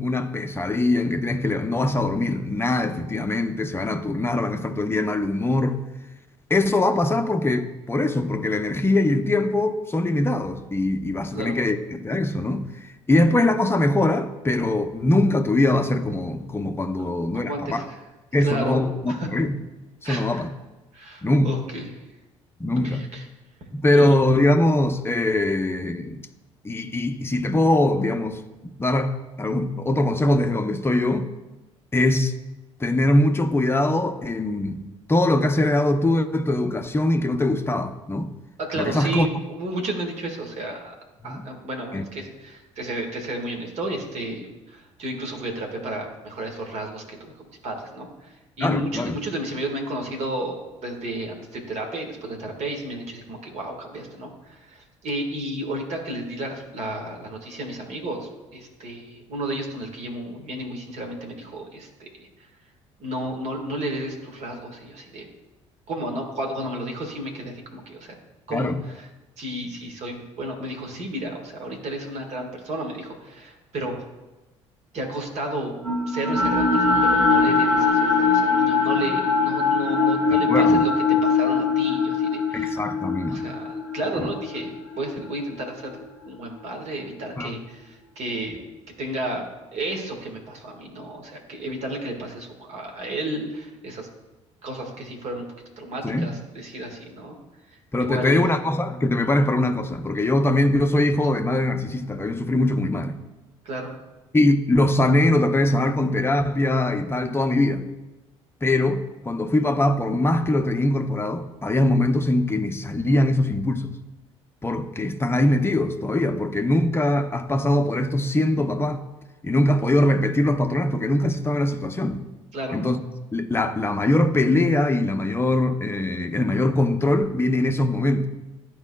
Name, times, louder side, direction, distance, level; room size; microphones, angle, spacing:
voice 1, 0.0-5.8 6.5-17.8 18.3-19.5 20.0-20.5 21.2-21.6 22.6-23.1 23.7-26.2 26.6-31.3 31.9-32.3 32.8-34.8 35.1-38.3 38.7-39.3 41.2-41.4 41.9-42.0 48.6-49.2 68.5-68.8 80.3-80.8 82.5-83.5 84.2-84.3 87.4-87.5 96.0-96.3 97.9-103.2 104.3-107.9 108.6-114.0 114.6-119.0 119.4-122.2 122.7-123.0 123.3-128.3, left 1 dB, 15° left, 0.7 m, -22 dB
voice 2, 17.0-18.0 18.4-19.3 20.0-20.4 20.9-21.8 22.8-23.2 23.9-24.1 38.6-40.9 41.2-62.3 63.0-65.3 65.9-68.1 68.5-69.0 69.4-73.9 74.9-75.8 76.1-80.9 81.2-82.8 83.2-86.0 86.3-88.6 89.0-89.4 89.7-94.1 94.6-95.5 95.8-97.4 98.0-98.4 103.7-103.9 122.5-122.8, right 1 dB, 45° right, 1.8 m, -32 dB
sound 1, 75.8-86.0, left 4 dB, 15° right, 1.7 m, -21 dB
11.5 x 4.6 x 2.3 m
figure-of-eight pair, 50°, 15 cm